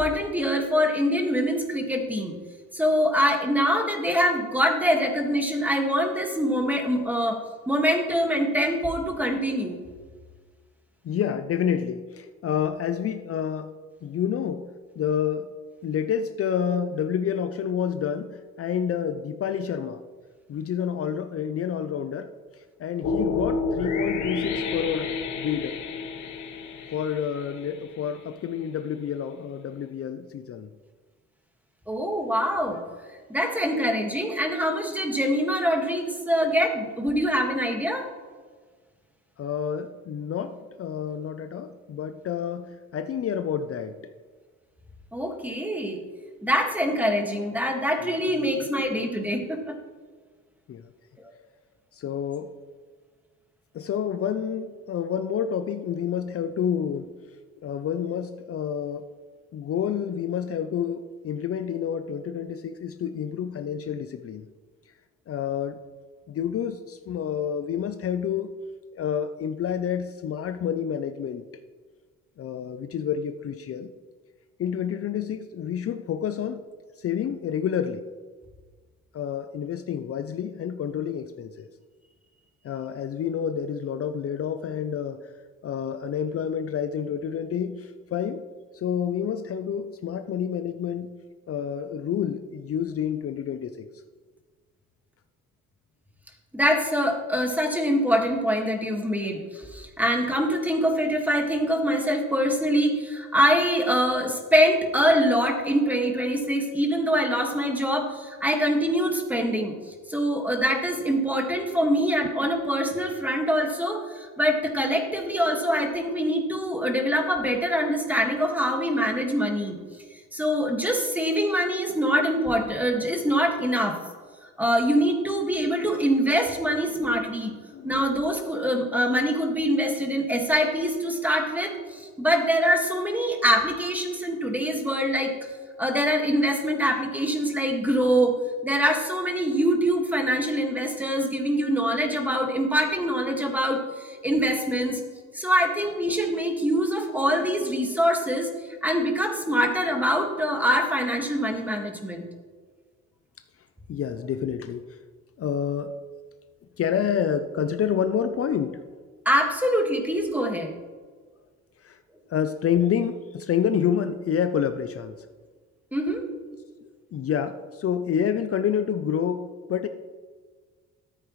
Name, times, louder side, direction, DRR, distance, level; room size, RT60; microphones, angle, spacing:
voice 1, 0.0-2.3 2.7-7.4 7.7-9.8 31.9-32.8 33.3-38.1 45.1-46.0 46.4-49.8 96.5-109.7 110.1-119.8 120.3-124.0 124.6-127.5 127.8-135.3 135.8-145.0 145.3-148.5 148.8-152.2 159.3-160.7 165.9-166.2, equal, 5° right, 3 dB, 1.8 m, -24 dB
voice 2, 11.0-13.7 14.0-14.7 15.0-15.5 15.8-20.0 20.5-25.8 26.9-30.7 39.4-44.0 48.0-48.6 50.7-50.9 51.9-52.5 53.7-57.1 57.6-59.1 59.5-64.5 65.3-65.8 66.3-68.6 68.9-71.4 72.4-73.9 74.6-76.6 77.0-78.0 79.1-81.7 82.6-85.3 85.6-88.4 88.7-91.2 91.5-93.9 127.7-128.0 153.9-155.0 155.4-156.0 156.8-158.8 161.8-162.0 162.3-165.3 167.1-169.9, left 8 dB, 50° left, 9 dB, 0.6 m, -28 dB
sound 1, 23.0-28.2, left 4 dB, 75° left, 1.1 m, -30 dB
13.5 x 8.3 x 3.2 m, 1.5 s
cardioid pair, 90°, 30 cm